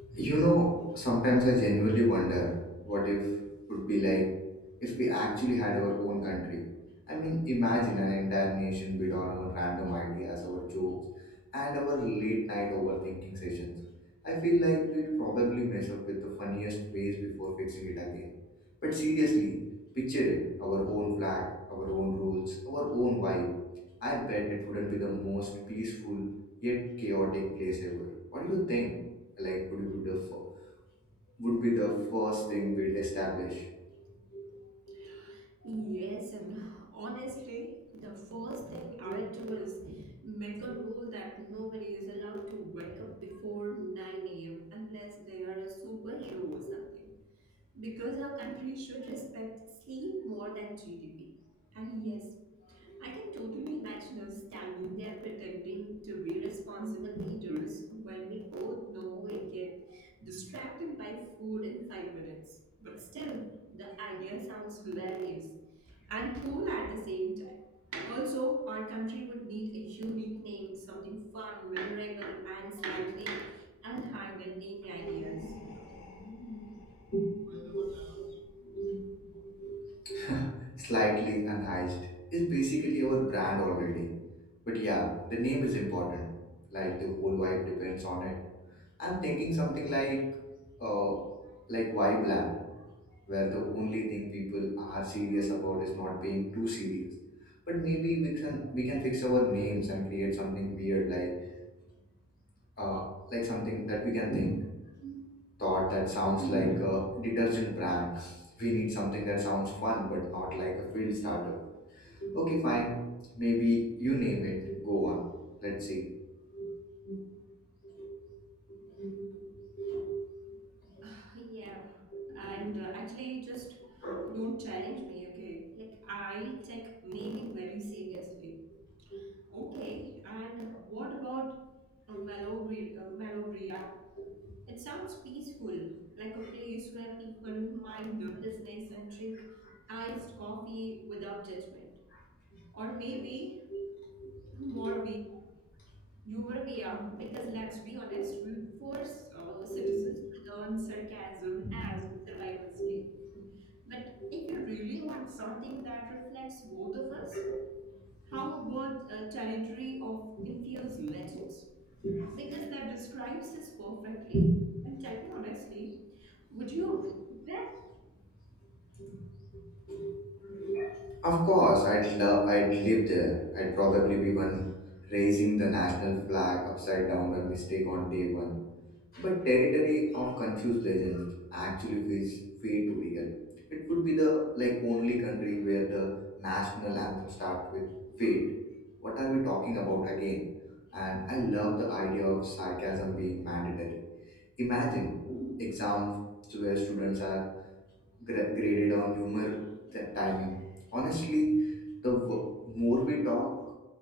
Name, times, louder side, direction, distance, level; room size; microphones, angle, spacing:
voice 1, 0.0-2.6 2.8-4.3 4.8-6.6 7.1-11.0 11.5-13.7 14.2-18.3 18.8-19.6 19.9-23.5 24.0-26.2 26.6-29.0 29.4-30.4 31.4-34.0 34.3-34.6 35.0-35.3 39.0-39.3 42.3-42.4 44.1-44.2 52.8-53.3 70.9-71.0 75.0-75.1 77.1-77.3 77.7-78.2 78.6-79.1 79.6-80.5 80.8-82.0 82.3-84.1 84.7-86.3 86.7-88.4 89.0-90.2 90.8-91.2 91.7-92.5 93.3-97.1 97.7-101.3 102.8-104.7 105.0-105.2 105.6-111.6 112.0-112.9 113.4-115.2 115.6-116.0 116.5-116.8 117.0-117.2 117.8-118.4 118.8-119.3 119.8-120.2 120.9-121.0 121.6-121.7 122.1-122.7 124.0-124.3 129.1-129.2 132.1-132.5 136.4-136.5 137.5-137.6 142.1-142.2 143.7-143.8 144.2-144.4 144.8-144.9 148.1-148.4 149.7-150.1 151.6-151.9 152.8-153.0 153.3-153.4 154.2-154.3 157.3-157.5 158.3-158.4 162.0-162.4 164.3-164.5 166.8-166.9 169.0-169.1 169.9-170.1 170.5-174.6 175.1-178.6 179.1-181.3 181.5-183.3 183.7-187.8 188.2-188.4 189.0-190.4 190.9-194.0 194.3-196.1 196.5-197.4 198.2-199.6 199.9-200.5 200.9-201.8 202.0-203.5, equal, 40° left, 0.7 m, -31 dB
voice 2, 34.9-47.1 47.7-49.6 49.9-51.3 51.7-52.3 53.0-62.4 62.8-65.5 66.1-67.6 67.9-75.9 77.5-78.2 121.0-122.0 122.3-123.8 124.3-128.6 129.1-129.3 129.5-131.6 132.1-134.0 134.7-139.4 139.9-141.9 142.7-143.6 144.5-145.2 146.2-153.0 153.9-157.4 158.3-161.6 162.3-164.4 164.9-167.8, right 2 dB, 70° right, 0.4 m, -40 dB
sound 1, 75.0-80.2 80.8-81.1, left 2 dB, 75° left, 0.4 m, -50 dB
2.4 x 2.4 x 2.3 m
head